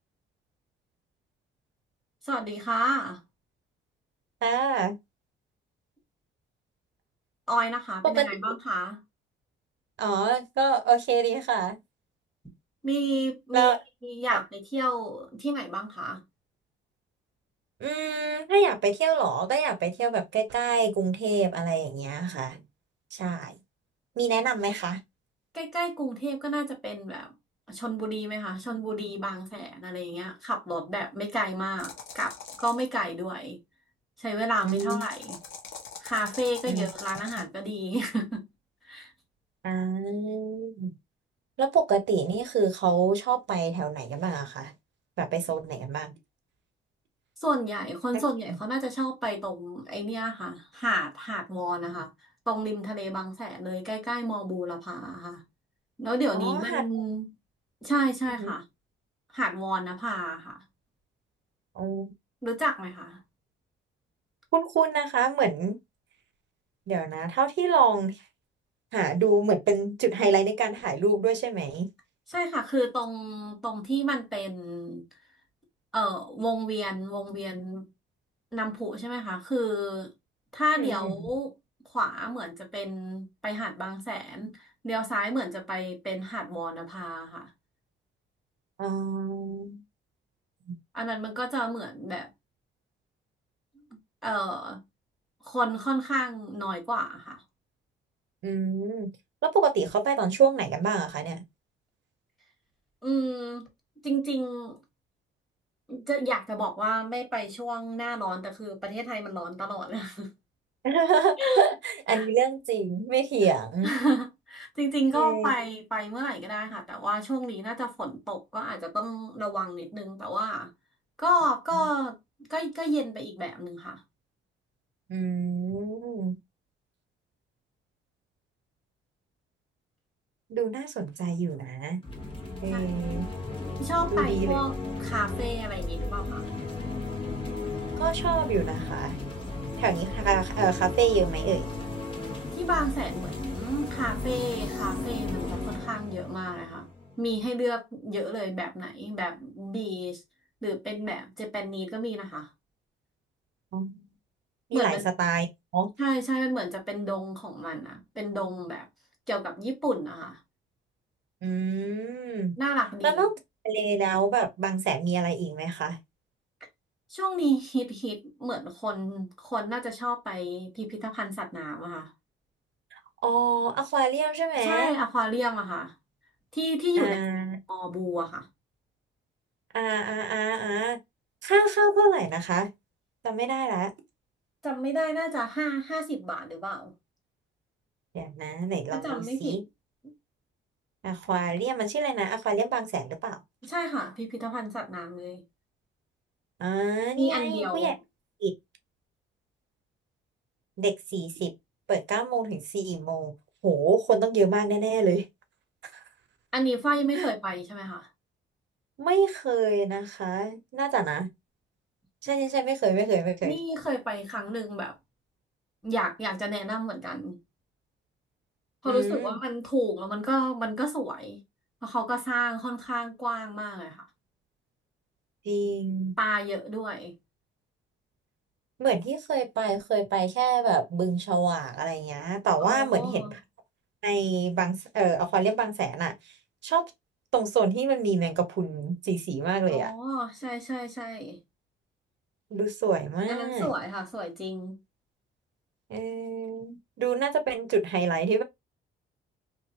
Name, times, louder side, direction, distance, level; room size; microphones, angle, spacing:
voice 1, 2.3-3.2 7.5-9.0 12.8-13.7 14.0-16.2 25.5-27.3 27.7-33.6 34.2-35.4 36.0-38.4 38.9-39.1 47.4-52.1 52.5-55.4 56.0-57.3 57.8-58.6 59.3-60.6 62.4-63.2 72.3-75.0 75.9-77.8 78.5-80.1 80.5-81.5 81.9-84.5 84.8-87.5 90.9-92.3 94.2-94.8 95.4-97.4 103.0-103.7 104.0-104.8 105.9-110.3 111.4-111.6 112.1-112.3 113.8-120.7 121.2-122.1 122.5-124.0 132.7-132.9 133.8-134.7 135.0-136.5 142.5-146.9 147.2-150.2 150.6-152.5 154.7-155.0 156.0-158.8 159.3-160.4 162.6-163.2 167.1-172.1 174.6-175.9 176.5-178.5 184.6-186.9 188.9-189.6 193.6-195.4 197.2-197.9 206.5-208.1 213.4-214.9 215.8-217.4 218.8-221.4 221.8-224.0 226.2-227.1 232.6-233.3 239.7-241.4 243.3-244.8, right 1 dB, ahead, 1.7 m, -31 dB
voice 2, 4.4-4.9 8.1-8.3 10.0-11.8 13.5-13.8 14.3-14.4 17.8-22.6 23.1-23.5 24.2-25.0 34.6-35.0 36.7-36.9 39.6-40.9 41.6-44.7 45.2-46.2 48.5-48.6 56.3-56.8 58.4-58.5 61.8-62.1 64.5-65.8 66.9-68.1 68.9-71.9 80.8-81.3 88.8-89.8 90.7-90.8 98.4-99.1 99.5-101.4 110.8-113.9 115.1-115.5 125.1-126.4 130.5-132.0 132.6-133.3 134.1-134.6 138.0-139.2 139.8-141.7 153.7-154.0 154.7-155.5 155.7-155.9 161.4-162.6 163.0-163.3 163.6-166.0 172.9-174.9 177.0-177.6 179.7-181.0 181.4-182.7 183.2-183.9 188.1-189.6 191.0-193.4 196.6-197.9 198.4-198.5 200.8-201.5 201.9-203.3 203.6-205.2 207.1-207.3 209.0-211.3 212.2-213.5 218.9-219.4 225.4-226.1 228.8-233.4 234.0-236.1 236.6-236.8 237.3-239.9 242.5-243.7 245.9-248.4, right 5 dB, 65° right, 0.8 m, -26 dB
sound 1, 31.8-32.9 34.5-37.5, left 6 dB, 80° left, 0.8 m, -42 dB
sound 2, 132.0-147.4, left 2 dB, 25° left, 1.4 m, -34 dB
2.9 x 2.5 x 2.9 m
cardioid pair, 90°, 20 cm